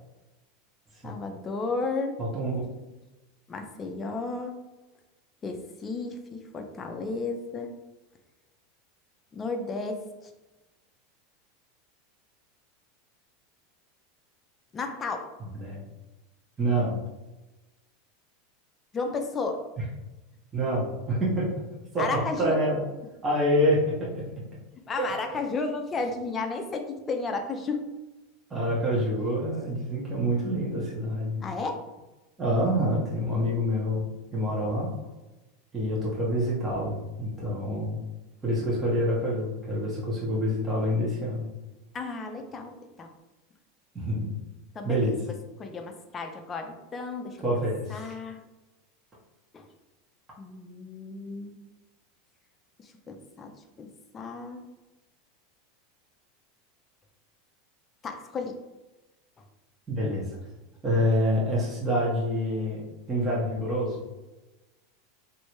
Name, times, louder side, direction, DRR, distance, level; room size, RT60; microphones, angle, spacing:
voice 1, 1.0-2.2 3.5-4.6 5.4-7.7 9.3-10.3 14.7-15.3 18.9-19.6 22.0-22.6 24.9-27.9 31.4-31.8 41.9-43.1 44.7-45.1 45.6-47.6 47.9-48.4 49.5-49.7 50.4-51.6 52.8-54.6 58.0-58.6, left 3 dB, 25° left, 4 dB, 0.5 m, -33 dB
voice 2, 2.2-2.6 15.5-15.8 16.6-17.0 20.5-21.5 21.9-22.1 22.4-22.8 23.2-24.2 28.5-31.5 32.4-34.1 34.3-34.9 35.7-38.0 38.4-41.5 43.9-44.3 44.8-45.2 47.4-48.0 59.9-60.3 60.8-62.8 63.1-64.0, equal, 20° right, -6 dB, 1.1 m, -26 dB
3.1 x 2.7 x 3.1 m, 1.1 s
hypercardioid pair, 105°, 0 cm